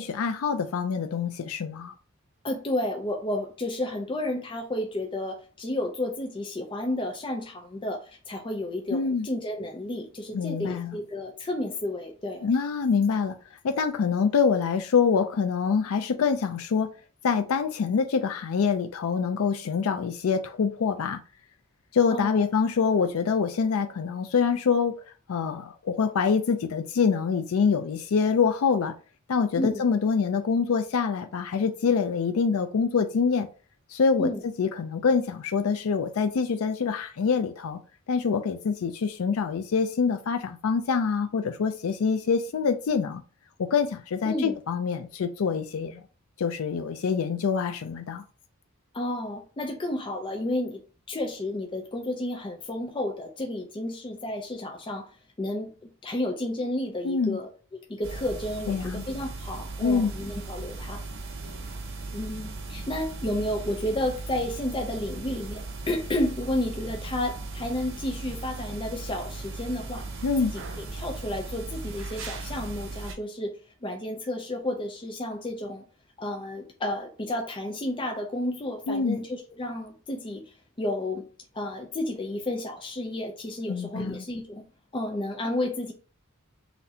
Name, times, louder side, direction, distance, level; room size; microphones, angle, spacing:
voice 1, 0.0-1.9 8.9-9.3 10.3-11.0 12.4-13.3 13.6-16.9 17.2-21.2 21.9-24.9 25.3-28.9 29.3-33.5 33.9-37.8 38.1-43.2 43.6-46.0 46.4-48.2 57.0-57.4 58.7-59.0 59.8-60.1 70.2-70.6 78.9-79.2 83.7-84.2, left 5 dB, 80° left, 0.4 m, -25 dB
voice 2, 2.4-12.5 22.1-22.4 29.6-29.8 34.2-34.4 44.3-44.6 48.9-50.8 51.1-55.1 55.4-57.5 57.9-61.0 62.1-70.1 70.4-75.8 76.2-81.3 81.5-84.6 84.9-85.9, left 1 dB, 25° left, 0.5 m, -31 dB
sound 1, 58.0-73.1, right 3 dB, 65° right, 0.8 m, -37 dB
5.9 x 2.7 x 2.7 m
head